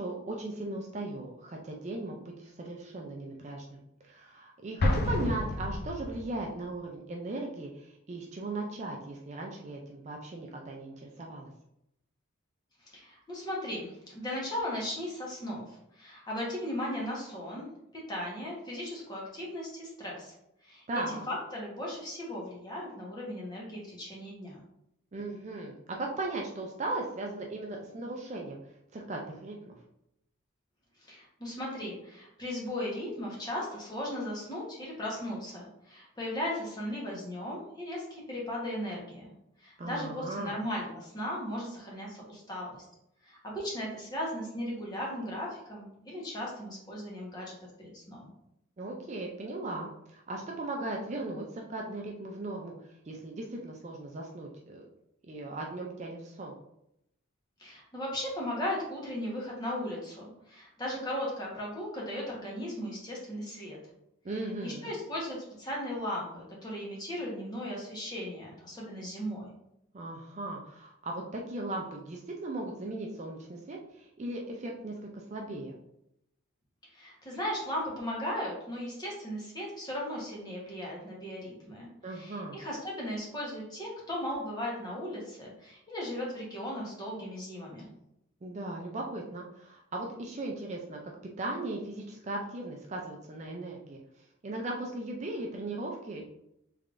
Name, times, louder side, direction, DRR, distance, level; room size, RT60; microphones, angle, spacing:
voice 1, 0.0-11.5 20.9-21.3 25.1-28.6 28.9-29.8 39.8-40.5 48.8-52.7 53.1-54.9 55.2-56.5 64.2-64.9 69.9-75.7 82.0-82.6 88.4-91.0 91.4-94.0 94.4-96.3, right 2 dB, 35° right, 0 dB, 0.4 m, -37 dB
Explosion, 4.8-6.5, left 2 dB, 45° left, 0.4 m, -29 dB
voice 2, 12.8-17.7 18.1-20.3 20.6-24.6 31.0-39.3 39.6-42.8 43.2-48.3 57.6-63.8 64.3-69.5 76.9-87.9, left 1 dB, 20° left, -4 dB, 1.0 m, -37 dB
3.5 x 3.3 x 2.5 m, 0.80 s
head